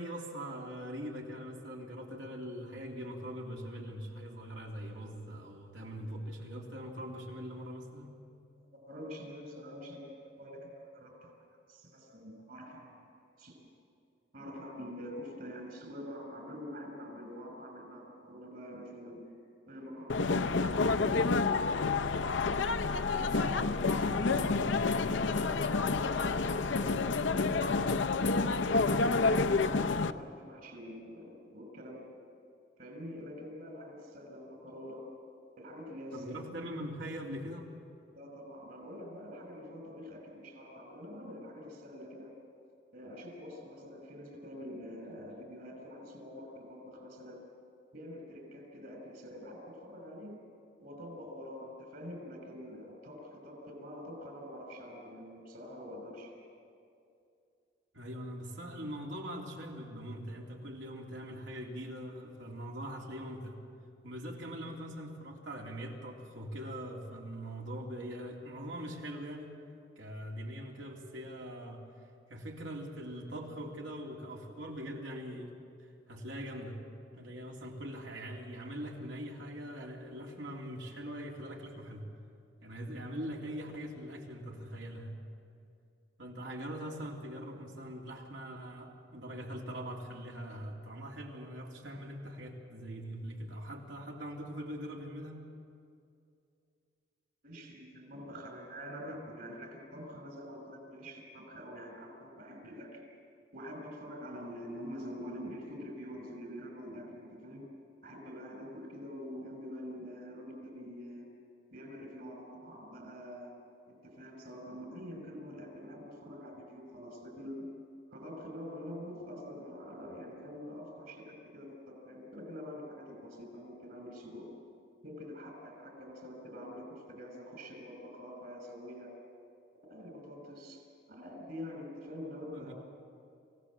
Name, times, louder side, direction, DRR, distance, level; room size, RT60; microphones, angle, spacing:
voice 1, 0.0-8.1 36.1-37.7 57.9-63.6 64.0-69.5 70.0-71.8 72.3-75.5 76.1-76.8 77.1-82.1 82.6-85.2 86.2-95.4 132.5-132.7, equal, 75° right, -1 dB, 3.3 m, -42 dB
voice 2, 8.7-11.4 11.7-13.1 13.4-13.7 14.3-19.3 19.7-22.1 22.6-24.7 25.1-32.1 32.8-35.1 35.6-36.4 38.2-42.3 42.9-47.4 47.9-50.5 50.8-56.3 97.4-103.0 103.5-107.6 108.0-111.3 111.7-113.5 113.9-117.7 118.1-124.5 125.0-129.1 129.8-132.7, equal, 55° right, 3 dB, 5.8 m, -46 dB
sound 1, 20.1-30.1, left 4 dB, 75° left, 0.7 m, -29 dB
28.0 x 16.5 x 7.4 m, 2.5 s
head